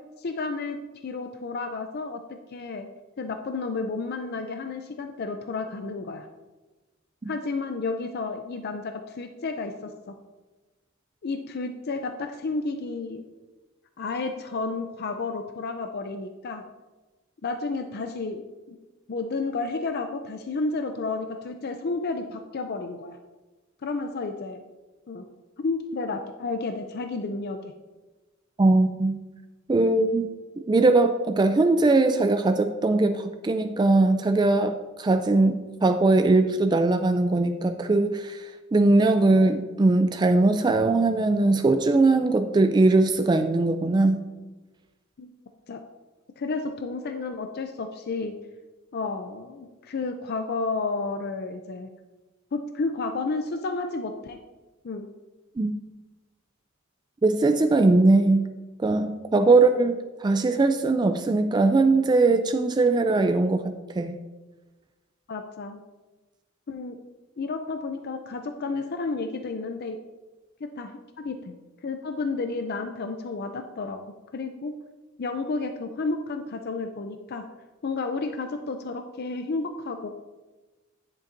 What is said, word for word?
시간을 뒤로 돌아가서 어떻게 그 나쁜 놈을 못 만나게 하는 시간대로 돌아가는 거야. 하지만 여기서 이 남자가 둘째가 있었어. 이 둘째가 딱 생기기 아예 전 과거로 돌아가 버리니까 나중에 다시 모든 걸 해결하고 다시 현재로 돌아오니까 둘째의 성별이 바뀌어 버린 거야. 그러면서 이제 어, 한계를 알게 돼, 자기 능력에. 어, 그 미래가, 그러니까 현재 자기가 가졌던 게 바뀌니까 자기가 가진 과거의 일부도 날아가는 거니까 그 능력을 음, 잘못 사용하면은 소중한 것들 잃을 수가 있는 거구나. 맞아. 그래서 동생은 어쩔 수 없이 어, 그 과거를 이제 그, 그 과거는 수정하지 못해. 응. 음. 메시지가 있네. 그러니까 과거를 다시 살 수는 없으니까 현재에 충실해라 이런 거 같아. 맞아. 음, 이렇다 보니까 가족 간의 사랑 얘기도 있는데 그게 다 해결이 돼. 그 부분들이 나한테 엄청 와닿더라고. 그리고 영국의 그 화목한 가정을 보니까 뭔가 우리 가족도 저렇게 행복하고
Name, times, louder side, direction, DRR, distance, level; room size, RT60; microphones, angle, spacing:
voice 1, 0.2-0.8 1.0-2.2 2.5-2.9 3.2-6.3 7.3-10.1 11.2-13.2 14.0-16.6 17.4-18.8 19.1-23.2 23.8-24.6 25.1-25.2 25.6-27.7 45.2-45.3 45.7-45.8 46.4-48.3 48.9-51.9 52.5-54.4 54.8-55.1 59.5-59.6 65.3-65.8 66.7-67.0 67.4-70.0 70.6-71.5 71.8-74.0 74.3-74.7 75.2-77.4 77.8-80.1, left 3 dB, 50° left, 6 dB, 0.5 m, -31 dB
voice 2, 28.6-29.2 29.7-30.3 30.7-44.2 55.6-55.7 57.2-58.4 58.8-63.6 63.9-64.2, right 2 dB, 20° right, 7 dB, 0.3 m, -21 dB
10.5 x 7.0 x 2.6 m, 1.2 s
head